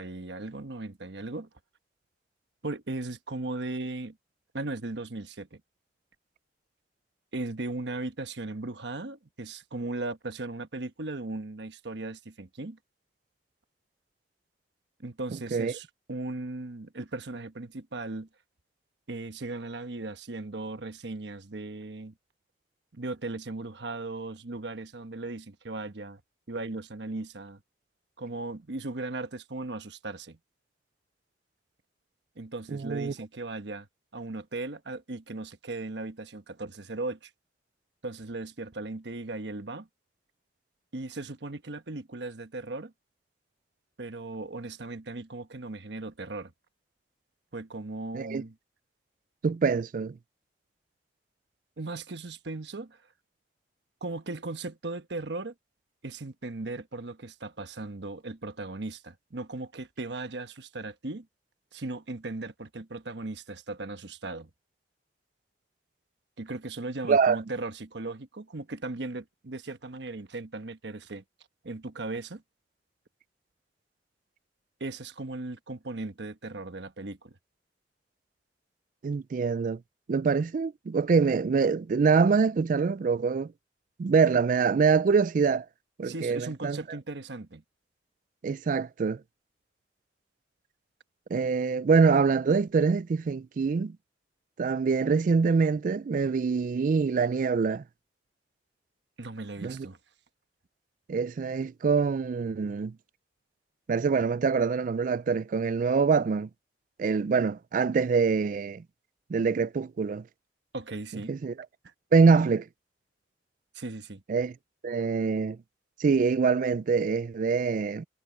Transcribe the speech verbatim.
y algo, noventa y algo. Por- es como de, ah, no, es del dos mil siete. Es de una habitación embrujada, que es como la adaptación a una película de una historia de Stephen King. Ok, Entonces es un, el personaje principal eh, se gana la vida haciendo reseñas de, de hoteles embrujados, lugares a donde le dicen que vaya y va y los analiza, como, y su gran arte es como no asustarse. Entonces le dicen mm, que vaya a un hotel a- y que no se quede en la habitación catorce cero ocho. Entonces le despierta la intriga y él va. Y se supone que la película es de terror, pero honestamente a mí como que no me generó terror. Fue como, eh, suspenso. más que suspenso, como que el concepto de terror es entender por lo que está pasando el protagonista, no como que te vaya a asustar a ti, sino entender por qué el protagonista está tan asustado. Que creo que eso lo llaman como Claro, terror psicológico, como que también de, de cierta manera intentan meterse en tu cabeza. Ese es como el componente de terror de la película. entiendo. Me parece, ok, me, me, nada más de escucharlo me provocó verla, me da, me da curiosidad, Sí, es, porque no es un es tan, concepto interesante. exacto. Eh, bueno, hablando de historias de Stephen King, también recientemente me vi La Niebla. No me lo he ¿No has visto. visto? Esa es con, parece, bueno, no me estoy acordando los nombres de los actores, con el nuevo Batman. El, bueno, antes de, del de Crepúsculo. Ok, ¿Cómo es que sí. se llama? Ben Affleck. Sí, sí, sí. Este, sí, igualmente es de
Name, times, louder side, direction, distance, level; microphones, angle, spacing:
voice 1, 0.0-1.5 2.6-4.2 4.5-5.6 7.3-12.8 15.0-18.3 19.1-22.1 22.9-26.2 26.5-27.6 28.2-30.4 32.4-33.9 34.1-37.3 38.0-39.9 40.9-42.9 44.0-46.5 47.5-48.5 51.8-53.0 54.0-55.5 56.0-61.3 61.7-64.5 66.4-71.2 71.6-72.4 74.8-77.3 86.0-87.6 99.2-100.0 110.7-111.4 111.8-111.9 113.7-114.2, right 2 dB, 70° right, 1.1 m, -37 dB
voice 2, 32.7-33.1 48.1-48.4 49.4-50.2 67.1-67.4 79.0-79.8 80.1-83.5 84.0-85.7 86.0-86.8 88.4-89.2 91.3-94.0 94.6-97.8 99.6-99.9 101.1-102.9 103.9-106.5 107.0-108.8 109.3-110.2 111.3-111.5 112.1-112.7 114.3-114.5 114.8-115.6 116.0-118.1, right 5 dB, 45° right, 0.3 m, -25 dB
head